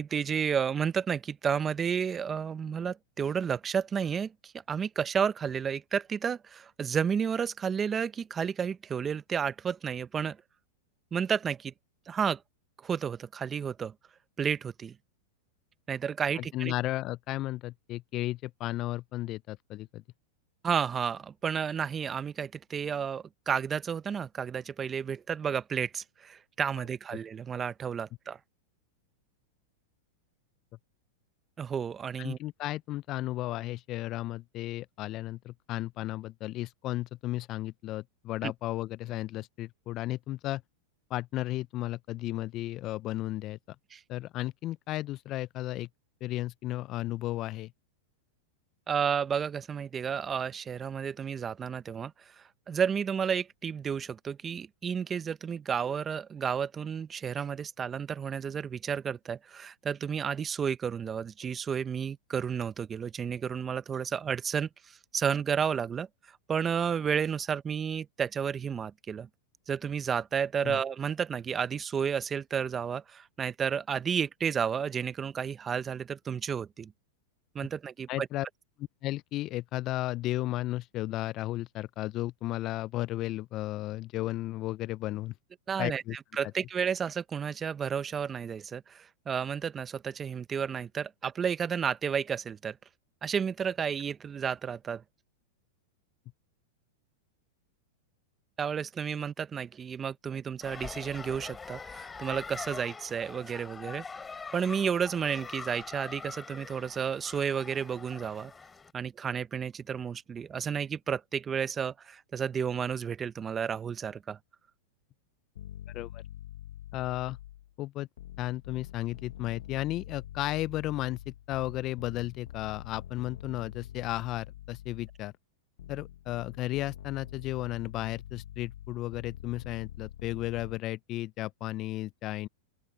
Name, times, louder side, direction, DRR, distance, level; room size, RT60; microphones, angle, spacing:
voice 1, 0.0-10.4 11.1-11.7 12.1-12.4 12.8-13.9 14.4-15.0 15.9-16.7 20.6-28.4 31.6-32.4 38.4-38.5 43.9-44.0 48.9-69.3 69.7-76.9 77.5-78.3 85.7-86.0 86.4-92.8 93.2-95.0 98.6-104.0 104.5-108.5 108.9-114.4, right 7 dB, 20° right, 0.8 m, -32 dB
voice 2, 16.3-20.0 32.2-40.6 41.1-43.8 44.1-45.9 46.2-47.7 70.6-70.8 78.1-78.5 79.0-85.3 85.8-86.2 115.9-116.2 116.9-117.4 117.8-118.1 118.4-125.3 125.9-132.5, left 16 dB, 40° left, 0.4 m, -34 dB
sound 1, 100.6-108.9, left 5 dB, 15° left, 4.0 m, -44 dB
sound 2, 115.6-117.7 118.2-125.3 125.8-130.8, left 11 dB, 80° left, 1.2 m, -45 dB
open air
hypercardioid pair, 125°, 0 cm